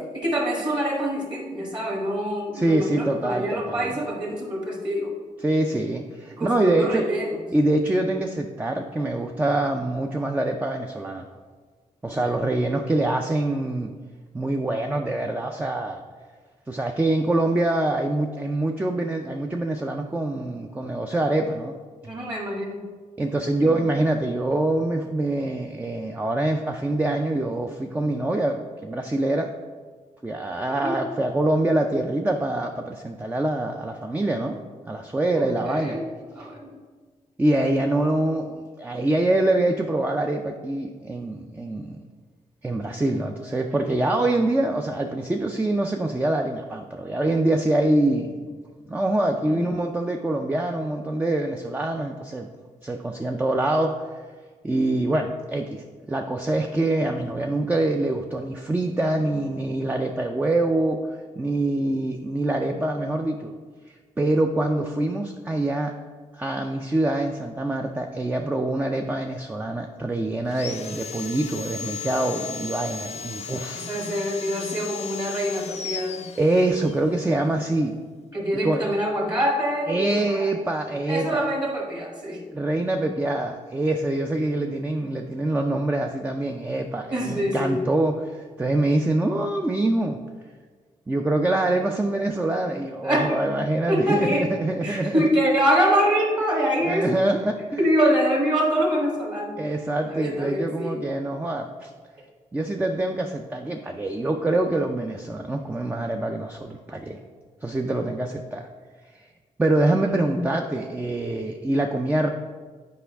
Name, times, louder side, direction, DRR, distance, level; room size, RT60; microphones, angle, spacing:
voice 1, 0.0-5.1 6.3-7.4 12.1-12.4 22.0-22.8 23.6-23.8 30.6-30.9 35.3-36.0 36.3-36.7 49.4-49.8 73.7-76.3 78.3-80.5 81.1-82.4 87.1-87.8 93.0-93.3 93.9-94.5 94.8-97.1 97.8-99.7 100.1-101.0 110.1-110.4, equal, 30° right, -1 dB, 1.4 m, -25 dB
voice 2, 2.5-3.9 5.4-7.1 7.5-11.3 12.0-13.9 14.3-16.0 16.7-21.7 23.2-29.5 30.2-34.6 34.9-36.0 37.4-42.0 42.6-48.6 48.9-52.5 52.8-54.1 54.6-63.5 64.2-66.0 66.3-73.9 76.4-78.0 78.6-78.8 79.9-81.5 82.5-90.2 91.1-95.3 96.8-97.8 99.6-101.9 102.5-107.2 107.6-108.7 109.1-109.3 109.6-112.3, right 2 dB, 10° right, 3 dB, 0.4 m, -25 dB
Sawing, 70.5-77.0, left 6 dB, 50° left, 0.5 m, -36 dB
8.5 x 4.6 x 3.4 m, 1.5 s
cardioid pair, 95°, 14 cm